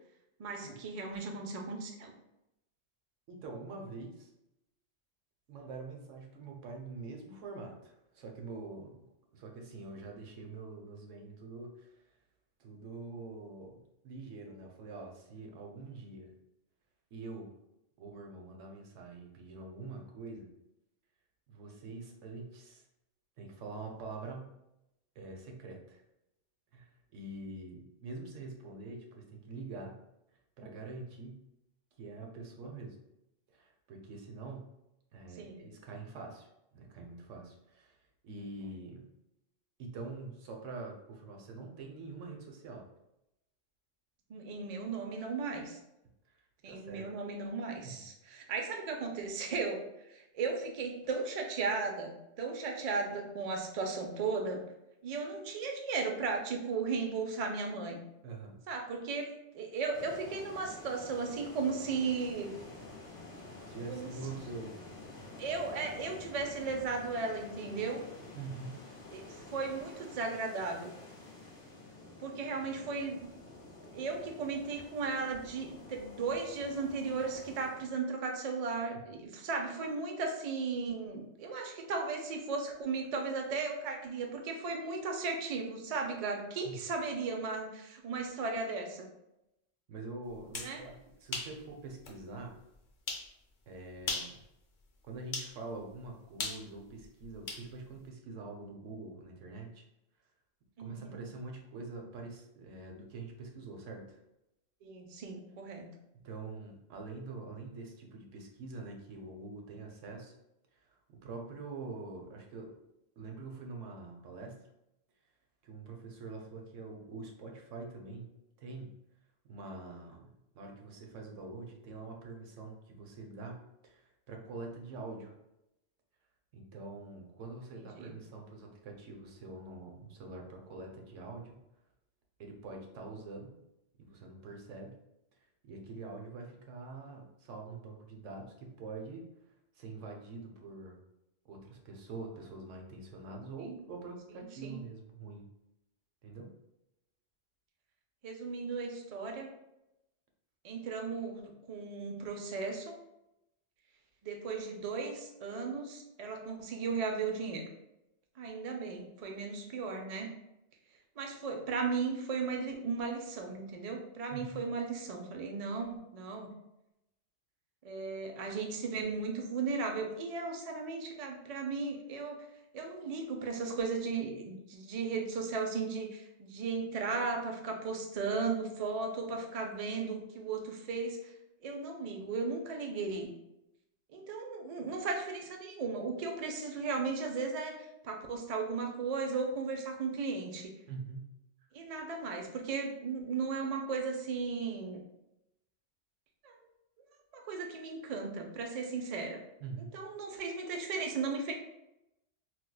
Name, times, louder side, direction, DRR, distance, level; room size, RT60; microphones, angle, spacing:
voice 1, 0.4-2.1 35.4-35.6 44.3-45.8 46.6-49.8 50.1-54.6 55.0-58.0 58.7-62.6 63.9-64.1 65.4-68.0 69.1-70.9 72.2-73.3 73.9-89.1 90.6-90.8 100.8-101.2 104.8-105.9 127.9-128.1 143.6-143.8 144.6-144.8 148.2-149.5 150.6-151.4 151.7-152.9 154.2-157.6 158.4-160.4 161.2-166.5 167.8-172.5 172.7-181.3 181.6-183.3 184.1-190.7 191.7-195.0 196.4-196.6 197.3-199.4 199.9-201.5, right 4 dB, 65° right, 2 dB, 0.3 m, -36 dB
voice 2, 3.3-4.3 5.5-9.0 9.3-11.9 12.6-16.3 17.1-17.5 18.0-20.5 21.5-22.8 23.4-24.5 25.2-26.0 26.7-30.0 30.6-31.5 32.0-33.0 33.5-34.7 35.1-36.5 36.7-38.0 38.2-39.1 39.8-42.8 46.7-47.0 47.8-48.0 58.2-58.6 63.7-64.7 68.3-68.8 86.6-86.8 89.9-92.6 93.7-94.4 95.0-99.8 100.8-104.2 106.1-110.3 110.7-110.8 111.1-112.8 113.2-114.6 115.6-119.0 119.4-120.3 120.5-123.6 123.8-125.3 126.5-131.6 132.4-133.5 134.0-135.0 135.6-139.3 139.8-141.0 141.5-145.5 146.2-146.5 164.3-164.7 190.9-191.3 199.6-200.0, right 3 dB, 80° right, 1 dB, 1.0 m, -45 dB
sound 1, 59.9-78.1, left 2 dB, 30° left, 1.0 m, -50 dB
sound 2, 90.3-90.7 91.3-91.5 92.1-92.2 93.1-93.3 94.0-94.4 95.3-95.5 96.4-97.7, left 3 dB, 50° left, 0.6 m, -37 dB
4.2 x 2.3 x 2.2 m, 0.88 s
omnidirectional pair, 1.3 m